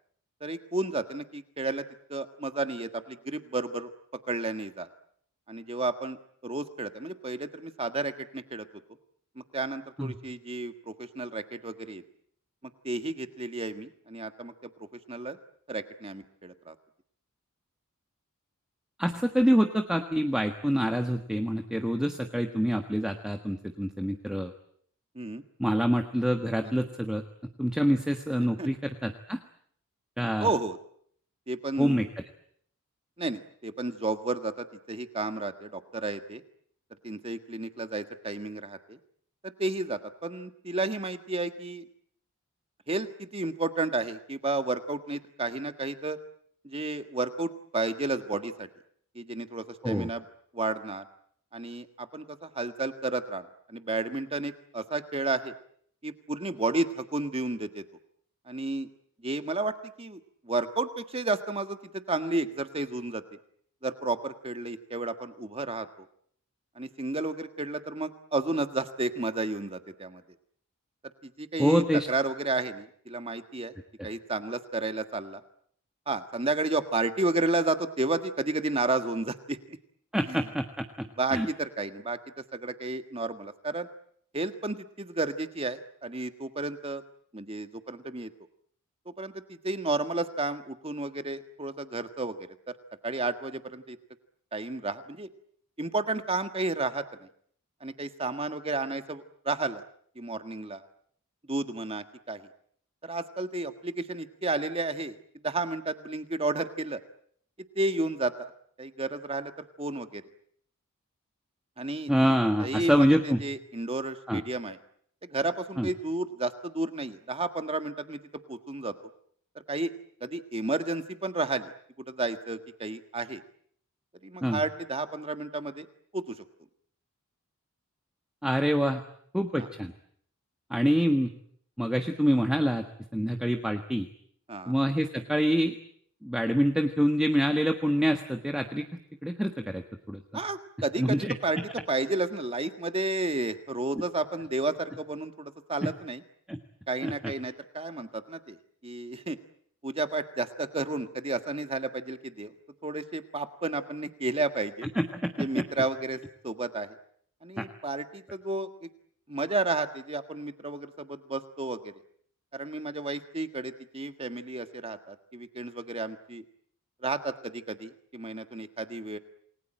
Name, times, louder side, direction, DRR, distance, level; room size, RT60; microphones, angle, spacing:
voice 1, 0.4-1.8 2.1-3.9 4.3-4.9 5.5-8.7 9.3-12.0 12.8-14.7 15.1-15.4 15.7-16.7 25.1-25.4 28.6-28.7 30.4-30.8 31.5-32.0 33.2-36.4 37.0-39.0 39.4-41.9 42.9-46.2 46.6-48.7 49.1-50.2 50.5-51.0 51.5-55.5 56.0-57.8 58.5-58.9 59.2-60.2 60.4-63.4 63.8-65.9 66.8-70.2 71.2-73.7 74.0-75.4 76.1-79.8 80.3-80.4 81.2-82.2 82.5-83.9 84.3-87.0 87.3-88.3 89.0-92.8 93.0-94.0 94.5-95.3 95.8-97.3 97.8-99.8 100.1-100.8 101.5-102.5 103.0-105.2 105.4-107.0 107.7-108.5 108.8-110.2 111.8-112.1 112.6-114.8 115.2-118.2 118.5-119.0 119.7-119.9 120.2-121.7 122.1-123.4 124.2-125.9 126.1-126.4 129.6-129.7 134.5-134.7 140.3-141.6 141.9-146.2 146.9-148.6 148.8-149.4 149.8-152.5 152.8-154.9 155.4-157.0 157.4-158.9 159.3-161.9 162.5-166.4 167.0-169.2, right 2 dB, 25° right, 9 dB, 1.6 m, -32 dB
voice 2, 19.0-24.5 25.6-27.2 27.6-29.4 30.2-30.5 31.8-32.1 49.8-50.1 71.6-72.1 74.0-74.1 80.1-81.5 112.1-113.4 114.3-114.4 115.8-115.9 124.4-124.6 128.4-129.0 129.3-129.9 130.7-131.3 131.8-132.8 133.1-134.1 134.7-135.7 136.2-138.8 139.2-140.2 141.0-141.4 145.8-145.9 146.5-146.6 147.0-147.1 154.9-155.6 157.6-157.7, equal, 5° right, 4 dB, 1.5 m, -26 dB
28.5 x 21.0 x 8.9 m, 0.64 s
head